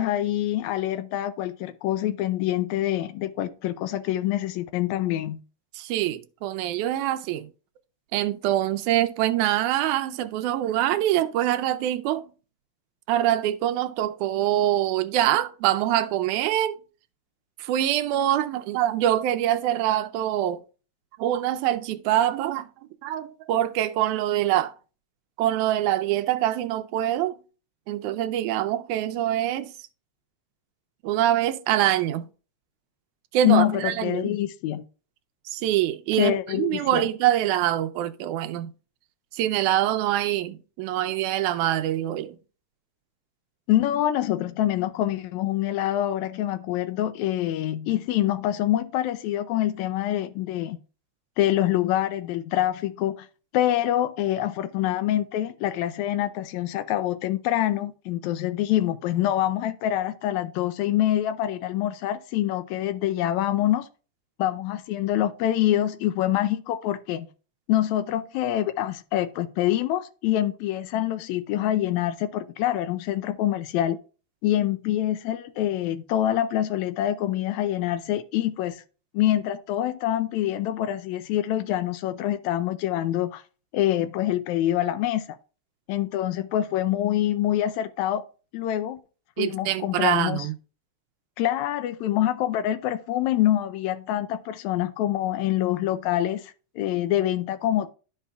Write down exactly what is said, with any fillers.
ahí alerta a cualquier cosa y pendiente de, de cualquier cosa que ellos necesiten también. Sí, con ellos es así. Entonces, pues nada, se puso a jugar y después a ratico, a ratico nos tocó ya, vamos a comer. Fuimos, yo quería hace rato una salchipapa porque con lo de la, con lo de la dieta casi no puedo. Entonces digamos que eso es una vez al año. Que no, No, hace pero qué años. delicia, Sí, y qué después mi delicia. bolita de helado, porque bueno, sin helado no hay, no hay Día de la Madre, digo yo. No, nosotros también nos comimos un helado ahora que me acuerdo, eh, y sí, nos pasó muy parecido con el tema de, de, de los lugares, del tráfico, pero eh, afortunadamente la clase de natación se acabó temprano, entonces dijimos, pues no vamos a esperar hasta las doce y media para ir a almorzar, sino que desde ya vámonos, vamos haciendo los pedidos y fue mágico porque nosotros que as- eh, pues pedimos y empiezan los sitios a llenarse, porque claro, era un centro comercial y empieza el, eh, toda la plazoleta de comidas a llenarse y pues mientras todos estaban pidiendo, por así decirlo, ya nosotros estábamos llevando eh, pues el pedido a la mesa. Entonces pues fue muy, muy acertado. Luego Ir fuimos, temprano. compramos. Claro, y fuimos a comprar el perfume, no había tantas personas como en los locales eh, de venta como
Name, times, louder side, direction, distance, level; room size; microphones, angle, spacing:
voice 1, 0.0-5.4 33.4-34.8 36.2-37.0 43.7-50.8 51.4-53.3 53.5-63.9 64.4-67.3 67.7-74.0 74.4-78.8 79.1-83.4 83.7-85.4 85.9-88.2 88.5-89.0 89.4-90.5 91.4-97.9, left 13 dB, 80° left, 1.8 m, -25 dB
voice 2, 5.7-7.5 8.1-12.2 13.1-16.8 17.6-20.6 21.2-22.7 23.0-24.7 25.4-27.4 27.9-29.7 31.0-32.3 33.3-34.3 35.5-38.7 39.3-42.4 89.4-90.5, right 13 dB, 85° right, 2.0 m, -24 dB
12.0 x 5.4 x 2.3 m
omnidirectional pair, 3.5 m